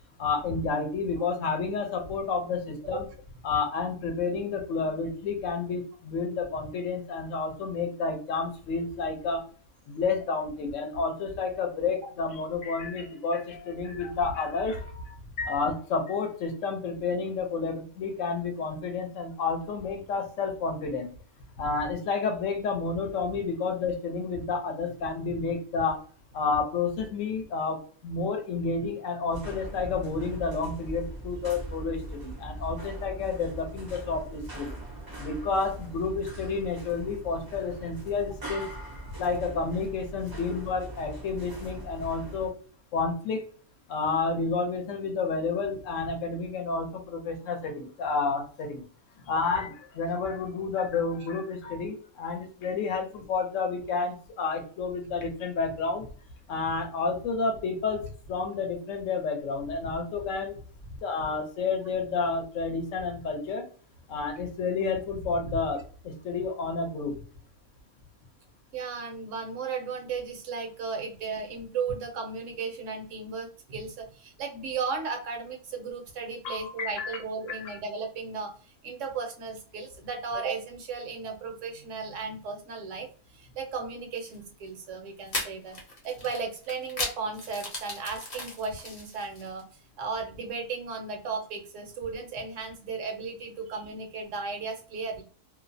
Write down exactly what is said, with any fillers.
uh, anxiety, because having a support of the systems uh, and preparing the collaboratively can be build the confidence and also make the exams feels like a less daunting, and also it's like a break the monotony, because studying with the others uh, support system preparing the collaboratively can be confidence and also make the self-confidence. Uh, it's like a break the monotony, because the studying with the others can be make the uh, process me uh, more engaging, and also it's like a boring the long period to the solo study, and also it's like a developing the soft skills, because group study naturally foster essential skills like a communication, teamwork, active listening, and also conflict uh, resolution with the valuable and academic and also professional settings. Uh, setting. And whenever we do the group group study, and it's very helpful for the we can uh, explore with the different background, and also the peoples from the different their background, and also can uh, share their the tradition and culture, and it's really helpful for the study on a group. Yeah, and one more advantage is like uh, it uh, improved the communication and teamwork skills. Like beyond academics, group study plays a vital role in uh, developing the interpersonal skills that are essential in a professional and personal life. Like communication skills, uh, we can say that. Like while explaining the concepts and asking questions and uh, or debating on the topics, uh, students enhance their ability to communicate the ideas clearly.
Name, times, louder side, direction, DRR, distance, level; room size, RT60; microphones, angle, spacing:
voice 1, 0.2-3.1 3.4-9.4 9.9-21.1 21.6-26.0 26.3-34.7 35.2-38.7 39.2-42.5 42.9-43.4 43.9-48.8 49.3-56.1 56.5-60.5 61.0-63.6 64.1-67.2 76.4-77.2 77.6-77.8, left 4 dB, 70° left, 4 dB, 0.9 m, -30 dB
sound 1, 29.3-42.5, right 1 dB, 35° right, 0.3 m, -41 dB
voice 2, 68.7-85.8 86.0-89.7 90.0-95.2, right 5 dB, 70° right, 4 dB, 0.9 m, -35 dB
sound 2, 84.2-84.4 85.3-89.6, left 2 dB, 40° left, 0.7 m, -36 dB
2.5 x 2.0 x 2.5 m, 0.43 s
omnidirectional pair, 1.5 m